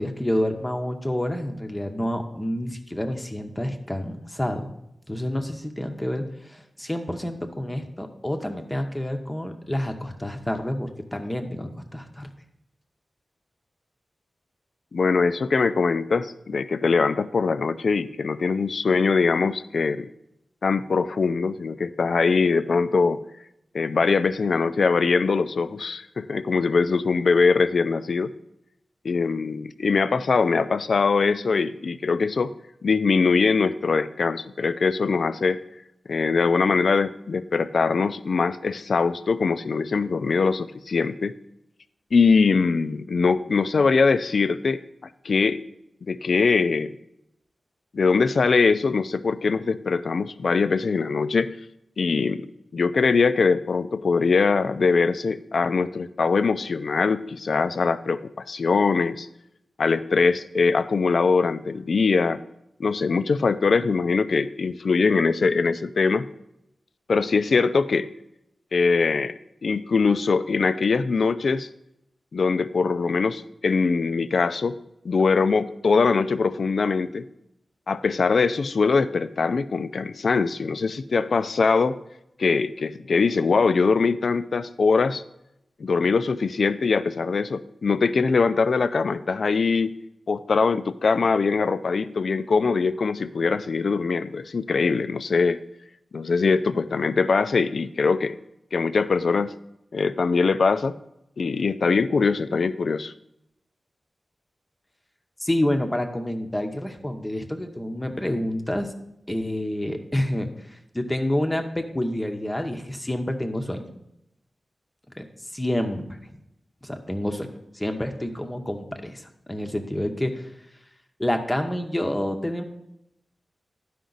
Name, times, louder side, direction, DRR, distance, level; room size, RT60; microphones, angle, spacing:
voice 1, 0.0-4.7 5.1-12.3 105.4-108.9 109.3-113.8 115.2-115.3 115.5-116.2 116.8-117.5 117.7-120.5 121.2-122.6, left 1 dB, 10° left, 5 dB, 0.7 m, -28 dB
voice 2, 14.9-20.1 20.6-23.2 23.7-28.3 29.0-32.5 32.8-35.6 36.1-41.3 42.1-44.8 45.2-45.6 46.0-46.9 47.9-51.6 52.0-52.5 52.7-59.3 59.8-62.4 62.8-66.3 67.1-68.1 68.7-71.7 72.3-74.8 75.0-77.3 77.9-82.0 82.4-85.2 85.8-90.0 90.3-95.6 96.1-98.4 98.7-99.6 99.9-101.0 101.4-103.1, left 4 dB, 65° left, 14 dB, 0.3 m, -22 dB
11.5 x 5.1 x 3.9 m, 0.84 s
wide cardioid pair, 110°, 0 cm